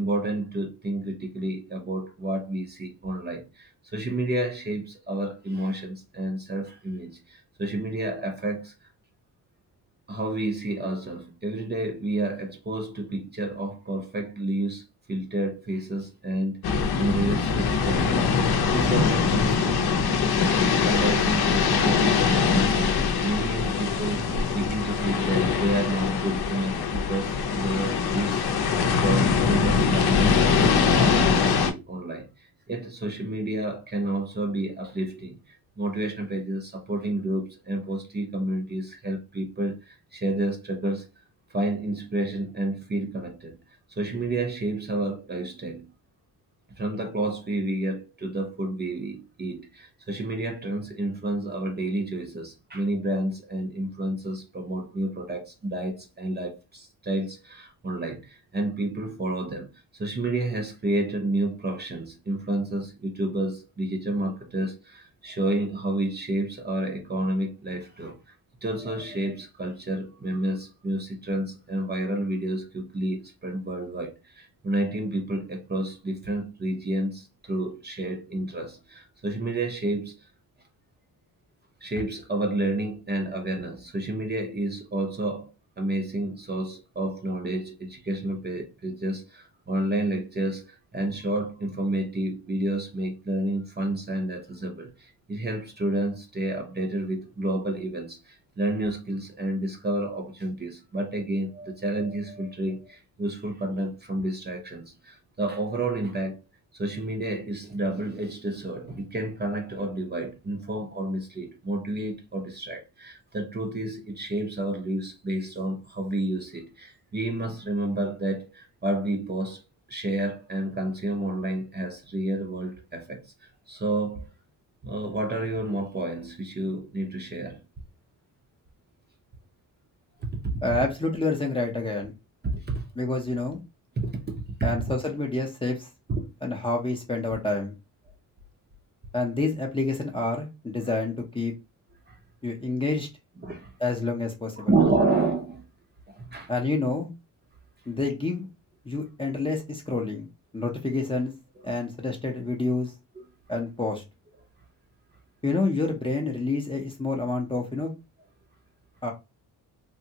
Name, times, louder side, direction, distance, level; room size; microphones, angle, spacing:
voice 1, 0.0-8.7 10.1-18.3 18.7-19.8 20.8-32.3 32.7-41.1 41.5-43.6 44.0-45.9 46.8-68.2 68.6-80.2 81.8-85.5 85.8-106.4 106.7-119.6 119.9-123.2 123.7-124.3 124.8-127.6 130.2-130.6 132.4-132.9 134.0-134.7 136.1-136.3 142.1-142.2 143.4-143.7 144.6-145.6 146.1-146.5, right 1 dB, 25° right, 0.6 m, -30 dB
sound 1, 16.6-31.7, left 5 dB, 70° left, 0.7 m, -23 dB
voice 2, 130.6-132.1 133.0-133.6 134.6-135.9 136.4-137.7 139.1-141.5 142.4-143.1 143.8-144.7 146.5-147.1 147.9-148.5 148.9-150.3 150.5-151.3 151.6-152.9 153.5-154.0 155.4-157.9 159.0-159.1, left 3 dB, 15° left, 0.6 m, -28 dB
3.5 x 2.0 x 2.7 m
cardioid pair, 115°, 40 cm